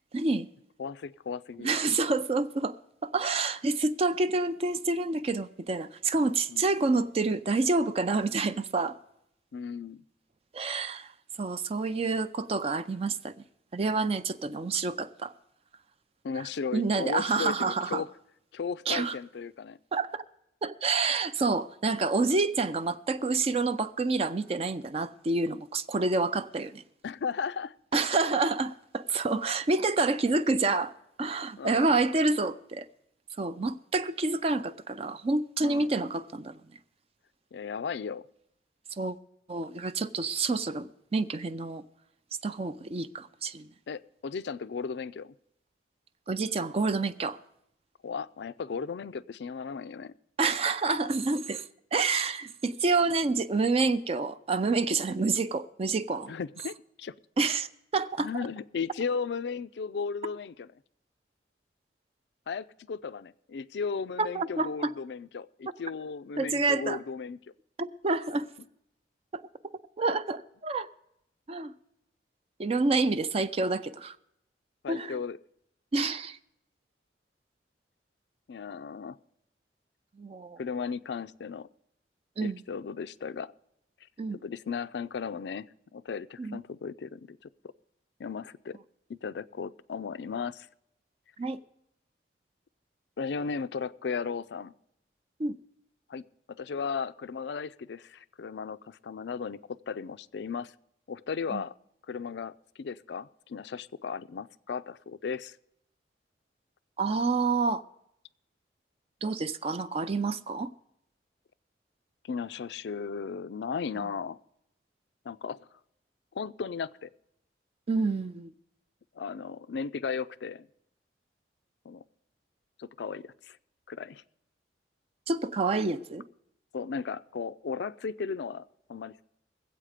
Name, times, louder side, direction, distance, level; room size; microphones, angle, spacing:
voice 1, 0.1-0.5 1.6-2.7 3.0-9.0 10.5-11.1 11.4-13.3 13.7-15.3 16.7-18.0 18.9-19.2 19.9-20.2 20.6-26.8 27.9-30.9 31.2-32.9 33.4-36.5 39.0-39.2 39.5-41.8 42.4-43.7 46.3-47.4 50.4-51.6 51.9-56.3 57.4-57.7 57.9-58.3 64.2-64.9 66.4-67.0 67.8-68.5 69.3-69.4 70.0-70.9 71.5-71.7 72.6-74.2 74.9-75.2 75.9-76.4 80.2-80.6 82.4-82.6 84.2-84.4 86.4-86.6 91.4-91.6 95.4-95.6 101.5-101.6 107.0-107.8 109.2-110.7 117.9-118.5 125.3-126.2, right 3 dB, 35° right, 0.4 m, -28 dB
voice 2, 0.8-1.7 6.5-6.6 9.5-10.0 16.2-18.1 18.5-19.8 27.0-28.4 31.6-31.9 35.6-35.9 37.5-38.3 43.9-45.3 48.0-50.1 56.3-57.2 58.2-60.7 62.5-67.4 74.8-75.4 78.5-79.2 80.6-81.7 82.4-83.5 84.4-87.4 88.2-88.8 89.1-90.7 93.2-94.7 96.1-96.2 96.6-100.7 101.1-101.7 102.1-105.6 112.2-114.4 115.3-115.6 116.3-117.1 119.2-120.7 121.9-122.0 122.8-123.6 123.9-124.2 126.7-129.2, left 5 dB, 70° left, 0.4 m, -36 dB
21.5 x 8.0 x 4.9 m
head